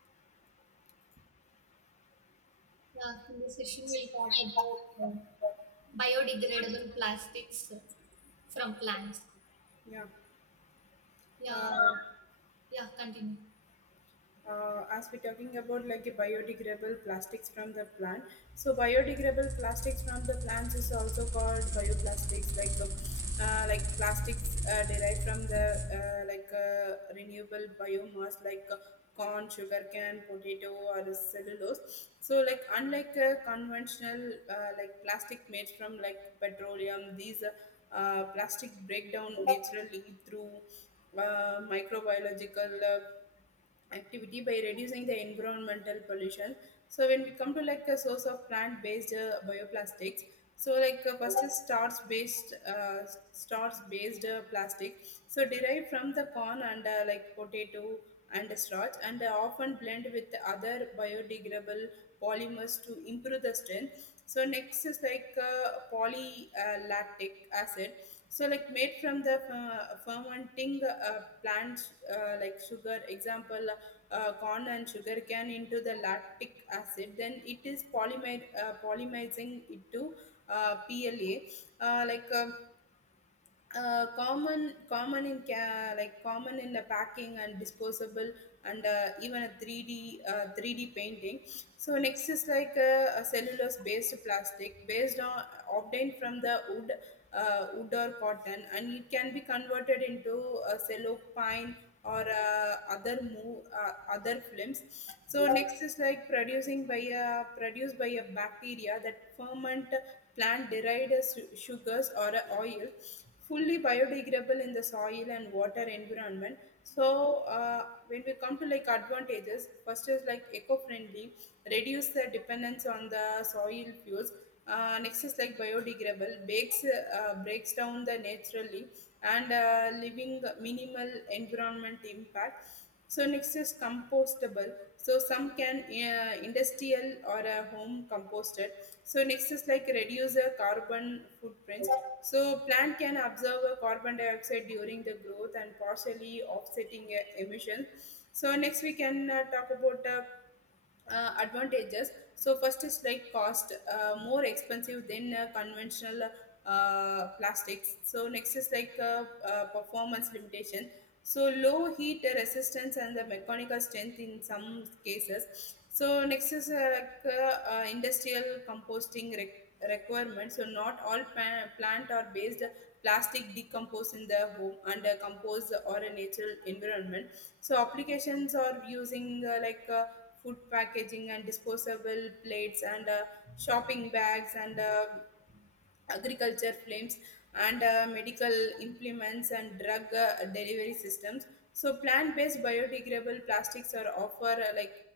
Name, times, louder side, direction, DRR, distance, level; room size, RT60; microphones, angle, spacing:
voice 1, 2.9-4.7 5.0-5.2 5.9-7.8 8.5-9.2 11.4-11.7 12.7-13.4 70.9-71.0 141.8-141.9, right 2 dB, 65° right, 5 dB, 3.1 m, -36 dB
voice 2, 11.5-12.0 14.4-18.4 18.6-24.3 24.6-28.8 29.2-36.2 36.4-37.5 37.9-40.8 41.1-43.0 43.9-46.6 47.0-50.1 50.6-53.1 53.4-58.0 58.3-61.9 62.2-63.9 64.3-67.9 68.3-73.8 74.1-80.1 80.5-82.6 83.7-88.4 88.6-101.8 102.0-109.1 109.4-110.0 110.4-113.2 113.5-116.6 117.0-121.3 121.7-124.3 124.7-128.9 129.2-132.5 133.1-134.7 135.0-138.7 139.1-150.3 151.1-152.1 152.4-156.3 156.6-157.8 158.1-160.9 161.3-169.5 169.8-172.7 173.0-180.1 180.4-183.3 183.6-185.2 186.1-191.4 191.8-195.0, left 3 dB, 35° left, 8 dB, 2.0 m, -34 dB
sound 1, 18.5-26.1, right 1 dB, 20° right, 3.7 m, -35 dB
28.0 x 24.0 x 4.4 m, 0.72 s
head